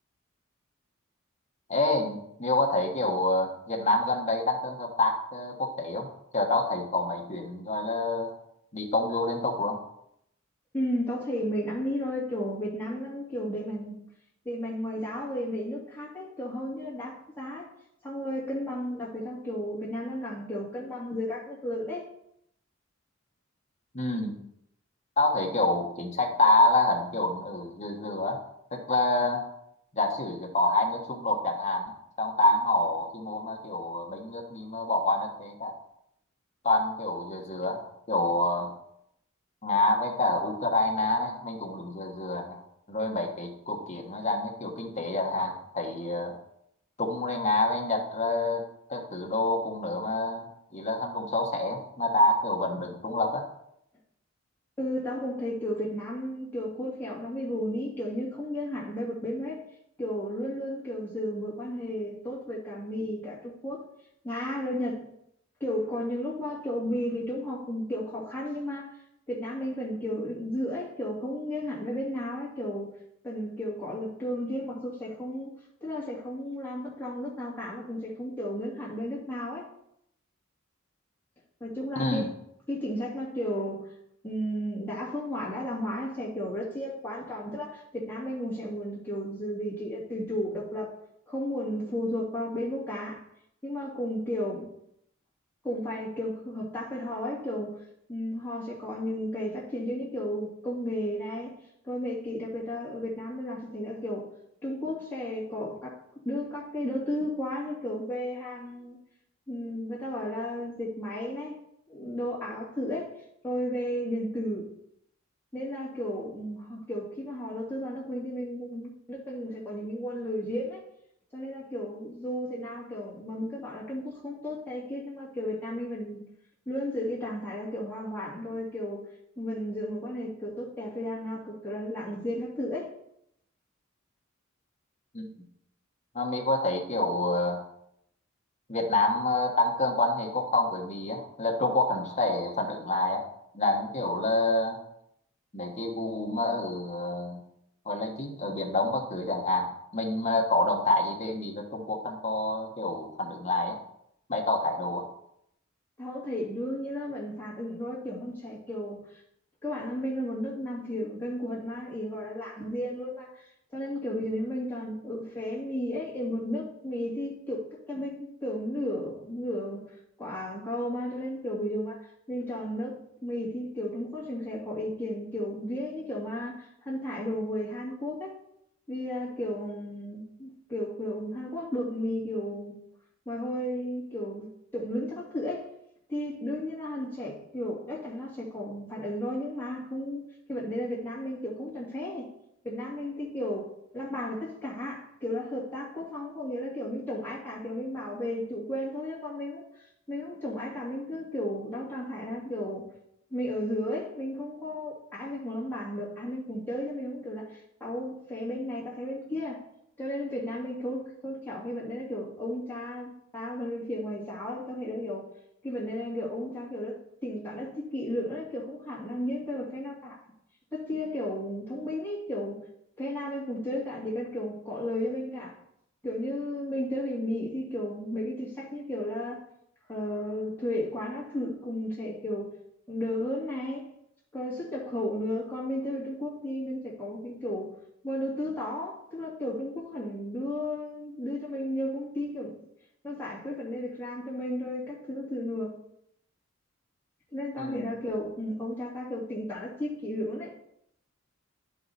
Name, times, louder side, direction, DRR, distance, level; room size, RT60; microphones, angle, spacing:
voice 1, 1.7-6.1 6.3-8.4 8.7-9.8 23.9-24.4 25.2-28.4 28.7-29.5 29.9-35.7 36.6-38.7 39.6-42.6 42.9-46.3 47.0-48.6 48.9-50.5 50.7-53.5 81.9-82.3 135.1-135.2 136.1-137.6 138.7-143.3 143.5-144.8 145.5-147.4 147.8-153.8 154.3-155.1 247.6-247.9, left 2 dB, 35° left, 1 dB, 1.3 m, -27 dB
voice 2, 10.7-14.0 14.4-17.7 18.0-22.1 54.8-59.6 60.0-63.9 64.2-65.1 65.6-68.9 69.3-72.9 73.2-75.5 75.8-79.7 81.6-82.3 82.7-83.9 84.2-91.0 91.3-93.2 93.6-94.7 95.6-97.8 98.1-101.6 101.8-104.3 104.6-106.0 106.2-109.0 109.5-111.6 111.9-113.2 113.4-114.7 115.5-120.8 121.3-126.2 126.7-129.0 129.4-132.9 156.0-159.0 159.6-169.9 170.2-172.0 172.3-178.3 178.9-182.7 183.3-185.7 186.1-192.3 192.6-199.6 200.1-202.9 203.3-209.7 210.0-215.3 215.6-220.2 220.7-222.7 223.0-225.5 226.0-229.4 229.9-232.5 232.9-233.9 234.3-237.7 238.0-242.6 243.0-245.8 247.3-250.5, left 1 dB, 10° left, -7 dB, 2.4 m, -34 dB
10.5 x 4.9 x 4.1 m, 0.75 s
head